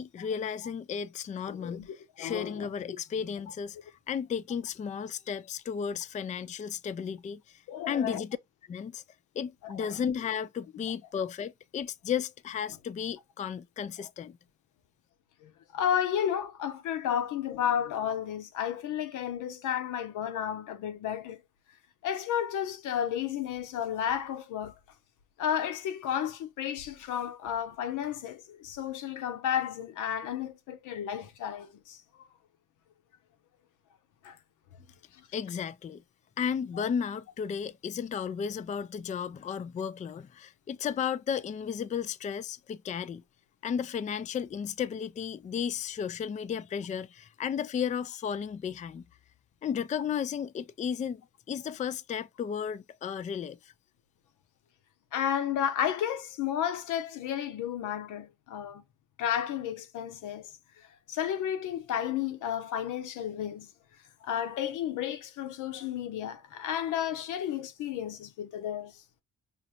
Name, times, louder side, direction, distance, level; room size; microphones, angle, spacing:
voice 1, 0.0-8.4 8.7-9.0 9.3-14.4 35.3-36.0 36.4-43.2 43.6-49.0 49.6-51.2 51.5-53.7, left 7 dB, 25° left, 0.3 m, -34 dB
voice 2, 1.5-1.9 2.2-2.7 7.7-8.2 9.6-10.0 14.0-14.1 15.4-21.4 22.0-24.7 25.4-32.3 34.2-34.4 35.1-35.3 36.8-36.9 55.1-58.8 59.2-63.7 64.2-69.0, left 9 dB, 85° left, 0.7 m, -32 dB
4.9 x 2.6 x 2.7 m
cardioid pair, 90°, 30 cm